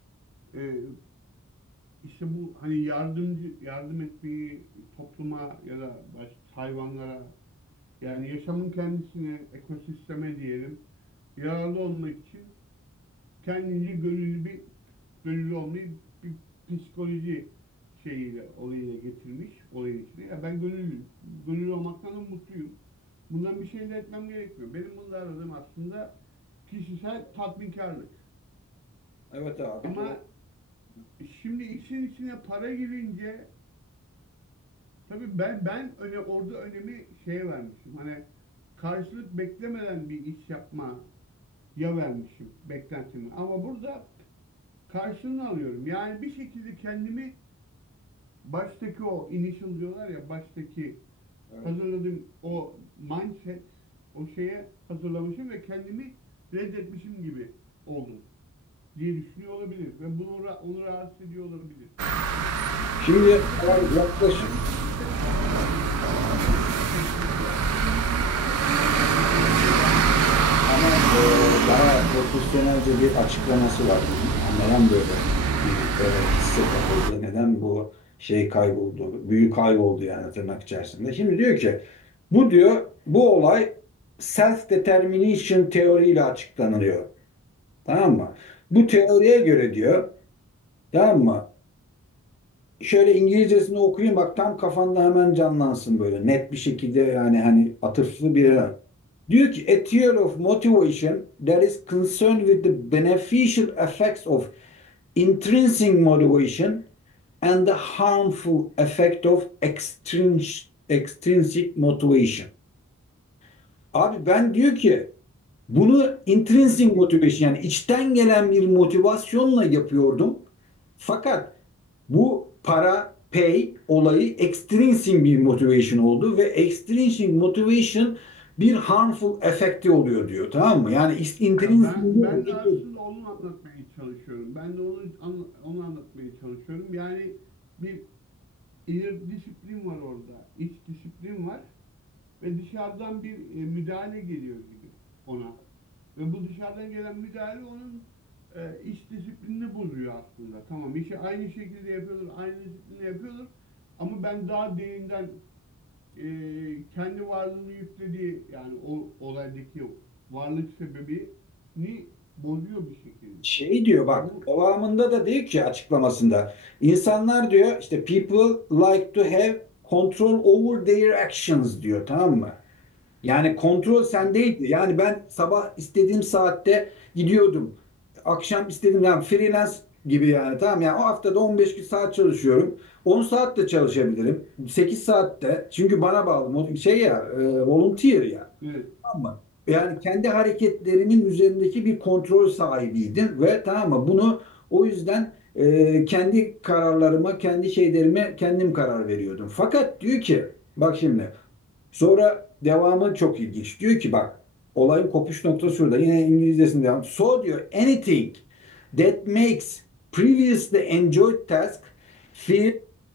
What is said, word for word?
E, işte bu hani yardımcı yardım etmeyi topluma ya da başka hayvanlara, yani yaşamın kendisine, ekosisteme diyelim, yararlı olmak için kendince gönüllü bir gönüllü olmayı bir psikoloji şeyiyle olayıyla getirmiş olayın içine. Ya ben gönüllü, gönüllü olmaktan da mutluyum. Bundan bir şey elde etmem gerekmiyor. Benim bunda aradığım aslında kişisel tatminkarlık. Evet abi. Ama şimdi işin içine para girince tabii ben ben öne orada önemi şeye vermişim. Hani karşılık beklemeden bir iş yapma ya vermişim beklentimi. Ama burada karşılığını alıyorum. Yani bir şekilde kendimi baştaki o initial diyorlar ya, baştaki evet, hazırladığım o mindset, o şeye hazırlamışım ve kendimi reddetmişim gibi oldum diye düşünüyor olabilir ve bunu onu rahatsız ediyor olabilir. Şimdi yaklaşık ama e, daha profesyonelce bir açıklaması var. Neden böyle bir hisse kapıldı, neden bu şey kayboldu, büyük kayboldu yani tırnak içerisinde. Şimdi diyor ki bu diyor bu olay self-determination teoriyle açıklanıyor. Tamam mı? Bu teoriye göre diyor, tamam mı? Şöyle İngilizcesini okuyayım bak, tam kafanda hemen canlansın böyle net bir şekilde, yani hani atıflı bir yer. Diyor ki a theory of motivation that is concerned with the beneficial effects of intrinsic motivation and the harmful effect of extrinsic, extrinsic motivation. Abi ben diyor ki bunu intrinsic motivation, yani içten gelen bir motivasyonla yapıyordum. Fakat bu para, pay olayı extrinsic bir motivation oldu ve extrinsic motivation bir harmful effect'i oluyor diyor, tamam mı? Yani intrinsic ben, ben de aslında onu anlatmaya çalışıyorum. Ben de onu onu anlatmaya çalışıyorum. Yani bir inner disiplin var orada. İç disiplin var ve dışarıdan bir e, müdahale geliyor gibi ona. Ve bu dışarıdan gelen müdahale onun e, iç disiplinini bozuyor aslında. Tamam, işi aynı şekilde yapıyordur, aynı disiplinle yapıyordur ama ben daha derinden e, kendi varlığını yüklediği, yani o olaydaki varlık sebebini bozuyor bir şekilde. Şey diyor bak, devamında da diyor ki açıklamasında, insanlar diyor işte people like to have control over their actions diyor, tamam mı? Yani kontrol sendeydi. Yani ben sabah istediğim saatte gidiyordum. Akşam istediğim, yani freelance gibi yani, tamam, yani o haftada on beş saat çalışıyorum. on saat de çalışabilirim. sekiz saatte. Çünkü bana bağlı. Şey ya, e, volunteer ya. Evet. Tamam mı? Yani kendi hareketlerimin üzerindeki bir kontrol sahibiydim ve tamam mı? Bunu o yüzden e, kendi kararlarıma, kendi şeylerime kendim karar veriyordum. Fakat diyor ki bak şimdi sonra devamı çok ilginç. Diyor ki bak, olayın kopuş noktası şurada. Yine İngilizcesinde devam. So diyor, anything that makes previously enjoyed task feel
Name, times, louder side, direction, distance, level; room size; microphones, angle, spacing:
voice 1, 0.5-1.0 2.0-7.3 8.0-10.8 11.4-12.5 13.4-14.6 15.2-16.0 16.2-16.4 16.7-17.5 18.0-22.7 23.3-26.1 26.7-28.1 29.8-30.2 31.2-33.5 35.1-38.2 38.8-41.0 41.8-44.0 44.9-47.3 48.4-51.0 51.6-53.7 54.1-56.1 56.5-57.5 57.9-58.2 59.0-61.9 63.1-63.9 64.4-65.8 66.4-67.9 88.7-88.9 98.4-98.7 116.6-116.8 131.6-137.4 137.8-138.1 138.9-141.6 142.4-144.9 145.3-145.6 146.2-148.0 148.5-153.5 154.0-155.4 156.1-160.0 160.3-161.3 161.8-162.1 162.4-163.5 164.1-164.5 174.2-174.4 188.6-188.9 189.7-189.9 205.7-205.8, equal, 55° right, 0.7 m, -34 dB
voice 2, 29.3-30.1 51.5-51.7 63.0-64.5 68.4-68.6 68.9-69.3 69.6-75.2 75.6-77.8 78.2-81.8 82.3-83.7 84.2-87.0 87.9-90.1 90.9-91.4 92.8-98.7 99.3-104.5 105.2-106.8 107.4-110.6 110.9-112.5 113.9-115.1 115.7-120.4 121.0-121.5 122.1-128.3 128.6-132.8 163.4-166.5 166.8-169.6 169.8-172.5 173.2-176.9 177.1-177.7 178.2-179.8 180.0-182.7 183.1-188.4 189.0-189.3 189.7-194.4 194.7-200.5 200.8-201.3 202.0-204.3 204.8-208.3 208.9-209.6 210.1-211.7 212.4-212.7, left 3 dB, 30° left, 0.4 m, -20 dB
sound 1, 62.0-77.1, right 5 dB, 85° right, 0.3 m, -23 dB
3.9 x 2.1 x 2.2 m
head